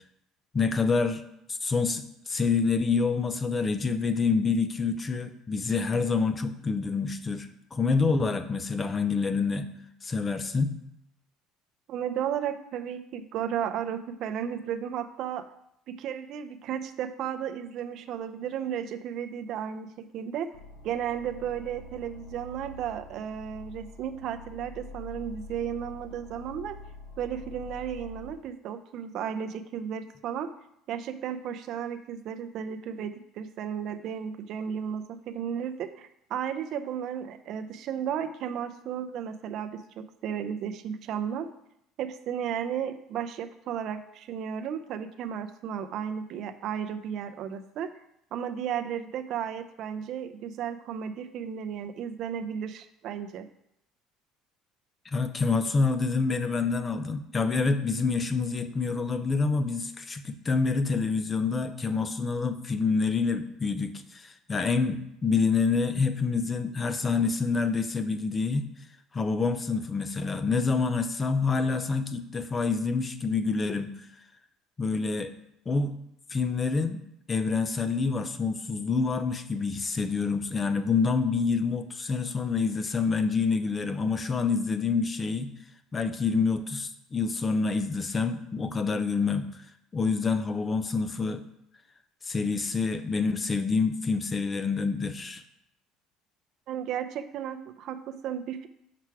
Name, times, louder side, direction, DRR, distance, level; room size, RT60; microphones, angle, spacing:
voice 1, 0.5-1.2 1.5-9.7 10.0-10.7 55.1-68.7 69.1-74.0 74.8-75.3 75.7-76.0 76.3-77.0 77.3-85.5 85.9-89.5 89.9-91.4 92.2-95.4, left 4 dB, 20° left, 10 dB, 0.4 m, -27 dB
voice 2, 11.9-15.4 15.9-20.5 20.8-26.8 27.2-30.5 30.9-41.5 42.0-47.9 48.3-53.5 96.7-98.7, right 8 dB, 55° right, 9 dB, 0.5 m, -34 dB
sound 1, 20.5-28.3, left 3 dB, 75° left, 1.3 m, -46 dB
5.8 x 4.8 x 4.6 m, 0.77 s
cardioid pair, 140°, 0 cm